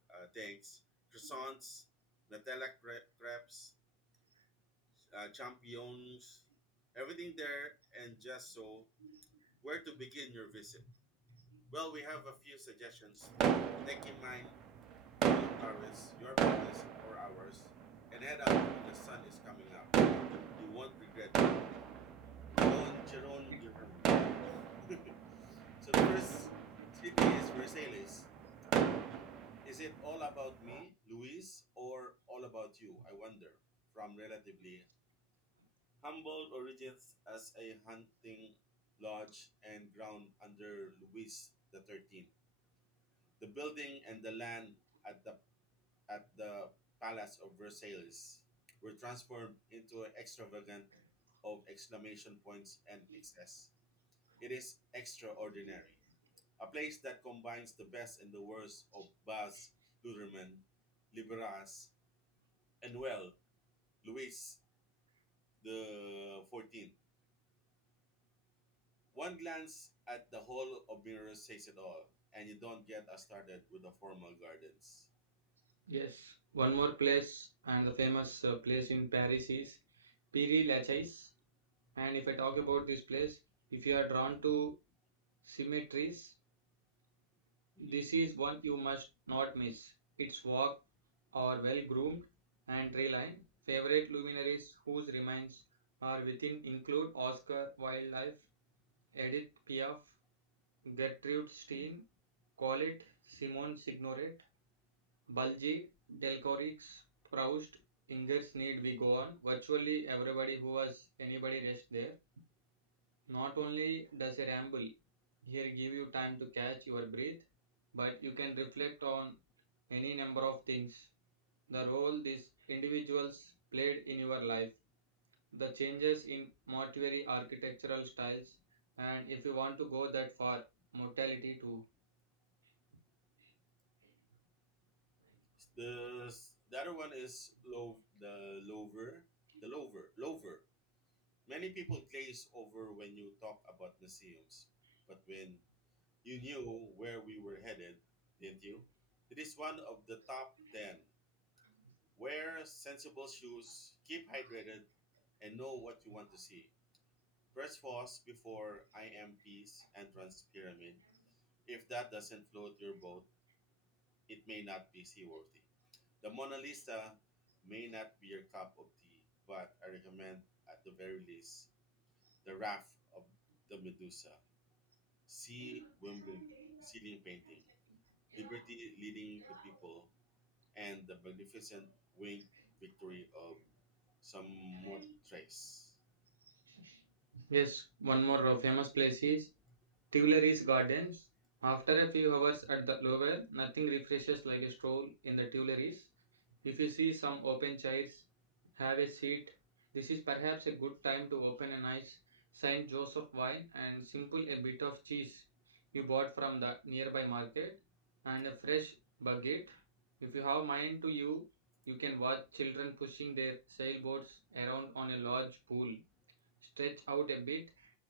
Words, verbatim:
uh, things, croissants, Nutella cre- crepes, uh, champignons, everything there, and just so. Where to begin your visit? Well, we have a few suggestions. Take in mind your Taurus, your place, or ours, and head out when the sun is coming up. You won't regret it. Jeron, Jeron, Jeron. So the first city is Versailles. Is it all about me, Luis, or all about you? I wonder. From relatively humble origins as a hunting lodge and ground under Louis the Thirteenth, the building and the land at the at the Palace of Versailles were transformed into an extravagant of exclamation points and excess. It is extraordinary. A place that combines the best and the worst of Baz Luhrmann, Liberace, and well, Louis the Fourteenth. One glance at the hall of mirrors says it all, and you don't get us started with the formal gardens. Yes, one more place and the famous uh, place in Paris is Piri Lachaise. And if I talk about this place, if you are drawn to symmetries, this is one you must not miss. Its walk are well groomed and tree lined. Favorite luminaries whose remains are within include Oscar Wildlife, Edith Piaf, Gertrude Stein, Colette, Simone Signoret, Bulgy, Delcorix, Proust, Ingers need we go on. Virtually everybody who has anybody rest there. Not only does a ramble here give you time to catch your breath, but you can reflect on any number of things. The role these individuals played in your life, the changes in mortuary architectural styles, and if you want to go that far, mortality too. The the other one is Lo, the Lover, the Lover, Lover. Many people glaze over when you talk about museums, but when you knew where we were headed, didn't you? It is one of the top ten. Wear sensible shoes, keep hydrated, and know what you want to see. Press pause before I M P's entrance pyramid. If that doesn't float your boat, it may not be seaworthy. The Mona Lisa may not be your cup of tea, but I recommend at the very least the Raft of the Medusa, See Wimbledon ceiling painting, Liberty leading the people, and the magnificent winged victory of Samothrace. Yes, one more uh, famous place is Tuileries Gardens. After a few hours at the Louvre, nothing refreshes like a stroll in the Tuileries. If you see some open chairs, have a seat. This is perhaps a good time to open a nice Saint Joseph wine and simple a bit of cheese you bought from the nearby market and a fresh baguette. If you have mind to you, you can watch children pushing their sailboats around on a large pool. Stretch out a bit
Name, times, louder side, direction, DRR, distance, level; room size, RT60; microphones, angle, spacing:
voice 1, 0.1-0.8 1.1-1.8 2.3-3.7 5.1-6.4 6.9-8.8 9.6-10.8 11.3-13.4 13.8-14.5 15.3-17.7 18.1-19.8 20.6-21.5 22.6-25.1 25.5-26.5 27.0-28.2 29.6-33.6 33.9-34.8 36.0-37.0 37.3-38.5 39.0-42.3 43.4-44.8 45.0-45.4 46.1-46.7 47.0-48.4 48.8-50.8 51.4-53.7 54.4-55.9 56.6-59.7 60.0-60.6 61.1-61.9 62.8-63.3 64.0-64.5 65.6-66.9 69.1-72.1 72.3-75.0 87.8-88.0 101.7-101.9 135.8-139.2 139.6-140.6 141.5-144.6 145.1-145.6 146.2-148.0 148.4-148.8 149.3-151.0 152.2-154.8 155.4-156.7 157.5-161.0 161.7-163.2 164.3-165.4 166.2-167.2 167.6-169.2 169.5-170.4 170.7-171.6 172.5-172.9 173.1-173.2 173.7-174.4 175.3-176.5 176.8-177.6 178.4-180.1 180.7-181.9 182.1-182.4 182.8-183.6 184.2-185.9, right 1 dB, ahead, 0 dB, 1.5 m, -48 dB
sound 1, 13.4-14.5 15.2-17.5 18.3-19.4 19.8-20.8 21.2-28.1 28.4-29.6 30.0-30.1 30.7-30.8, right 7 dB, 30° right, 0.7 m, -34 dB
voice 2, 75.9-79.8 80.0-81.3 82.0-83.4 83.7-84.7 85.4-86.3 87.8-89.9 90.2-90.7 91.3-92.2 92.7-95.6 96.0-98.3 99.1-100.0 100.8-102.0 102.6-104.3 105.3-107.0 107.3-107.7 108.1-112.1 113.3-114.9 115.5-117.4 117.9-119.3 119.9-121.1 121.7-124.7 125.5-128.5 129.0-130.6 130.9-131.8 159.0-159.1 175.6-175.9 176.3-176.9 178.3-178.6 179.4-179.8 184.8-185.1 186.7-187.0 187.5-189.5 190.1-191.2 191.6-196.0 196.6-198.2 198.8-199.4 199.9-202.2 202.5-205.4 205.9-207.7 208.2-208.9 209.2-209.8 210.2-211.4 211.9-216.0 216.8-217.9, right 5 dB, 70° right, 6 dB, 0.9 m, -36 dB
6.7 x 2.3 x 3.4 m, 0.23 s
figure-of-eight pair, 90°, 0 cm